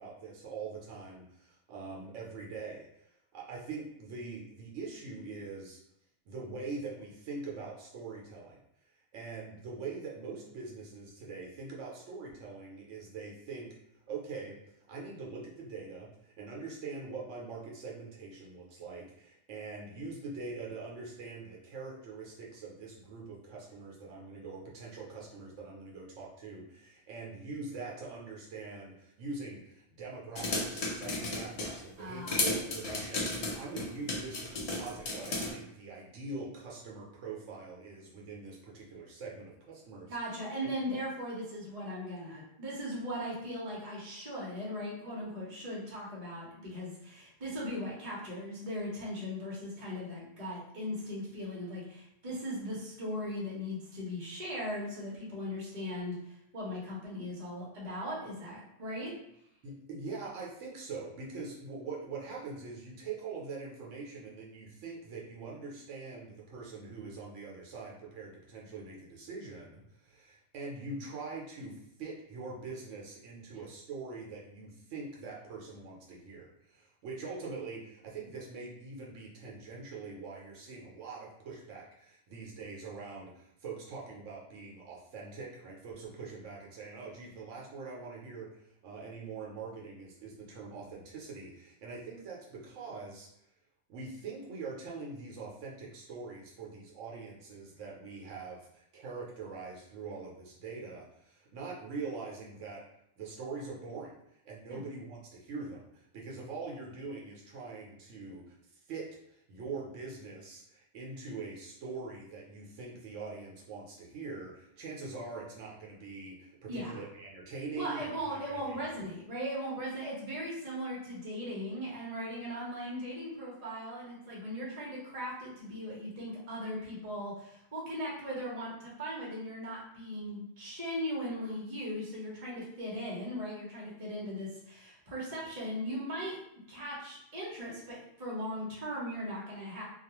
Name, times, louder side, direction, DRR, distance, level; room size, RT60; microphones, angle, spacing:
voice 1, 0.0-5.8 6.3-8.6 9.1-13.8 14.1-14.6 14.9-40.2 59.6-93.3 93.9-102.8 103.2-104.1 104.4-118.9, right 4 dB, 75° right, -2 dB, 0.9 m, -43 dB
sound 1, 30.4-31.8 32.3-35.5, left 2 dB, 65° left, 0.3 m, -34 dB
voice 2, 32.0-32.4 40.1-59.2 73.5-73.6 104.7-104.8 116.7-117.0 117.8-136.4 136.7-139.8, equal, 35° right, -5 dB, 0.8 m, -38 dB
2.3 x 2.3 x 2.9 m, 0.75 s
omnidirectional pair, 1.3 m